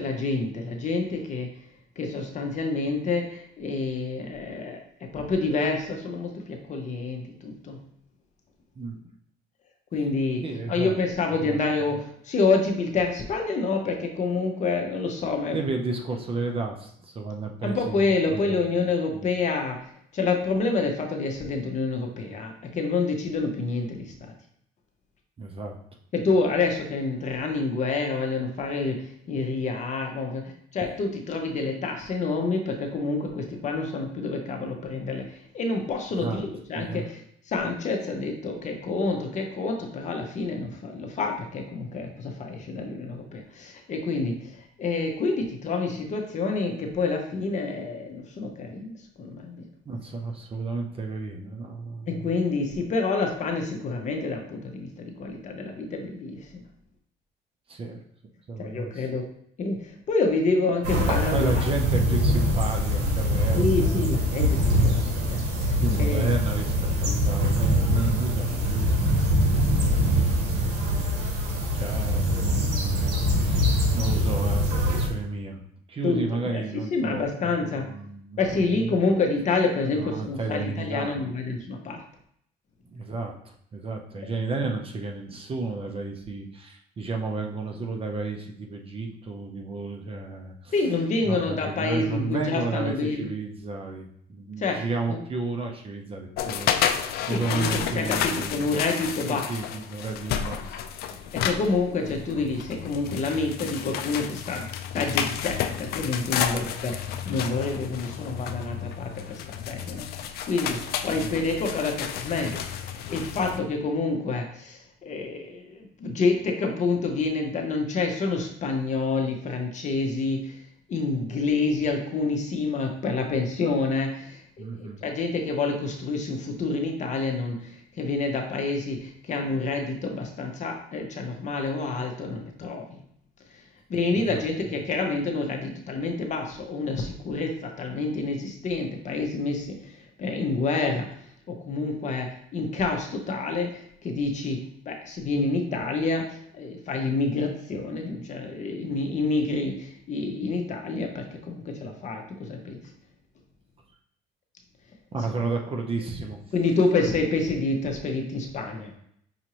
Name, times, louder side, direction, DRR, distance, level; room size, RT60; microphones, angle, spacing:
voice 1, 0.0-1.5 2.0-4.8 5.1-7.8 9.9-10.4 10.7-12.0 12.3-15.6 17.6-19.8 20.1-24.1 26.1-30.4 30.7-35.2 35.5-37.0 37.5-44.3 44.8-49.6 52.1-56.6 58.6-59.3 59.6-61.5 63.5-65.0 65.3-66.3 76.0-76.2 76.5-77.8 78.4-82.0 90.7-93.2 94.6-94.8 95.1-95.2 97.3-99.4 101.3-104.6 104.9-106.9 107.3-109.4 109.7-120.6 120.9-127.7 128.0-133.0 133.9-139.8 140.2-141.1 141.5-142.3 142.5-144.6 144.9-152.8 156.5-158.9, left 3 dB, 45° left, 2 dB, 0.8 m, -28 dB
voice 2, 10.4-11.0 11.4-11.6 11.9-12.0 15.5-18.6 19.1-19.3 25.4-25.8 26.4-26.5 36.2-36.4 36.7-37.1 49.9-52.3 57.7-58.0 58.5-59.1 61.3-64.1 64.7-65.1 65.8-70.5 70.8-71.5 71.7-73.1 73.4-75.6 75.9-78.9 79.9-81.3 82.8-90.7 91.2-101.2 101.5-101.6 106.4-106.7 110.7-110.9 111.2-111.4 124.6-125.0 134.1-134.4 155.1-156.4, right 3 dB, 35° right, 3 dB, 0.6 m, -33 dB
sound 1, 60.8-75.1, equal, 80° right, 1.1 m, -23 dB
sound 2, 96.4-113.6, left 9 dB, 65° left, 0.4 m, -31 dB
5.7 x 2.6 x 3.0 m, 0.67 s
cardioid pair, 110°, 17 cm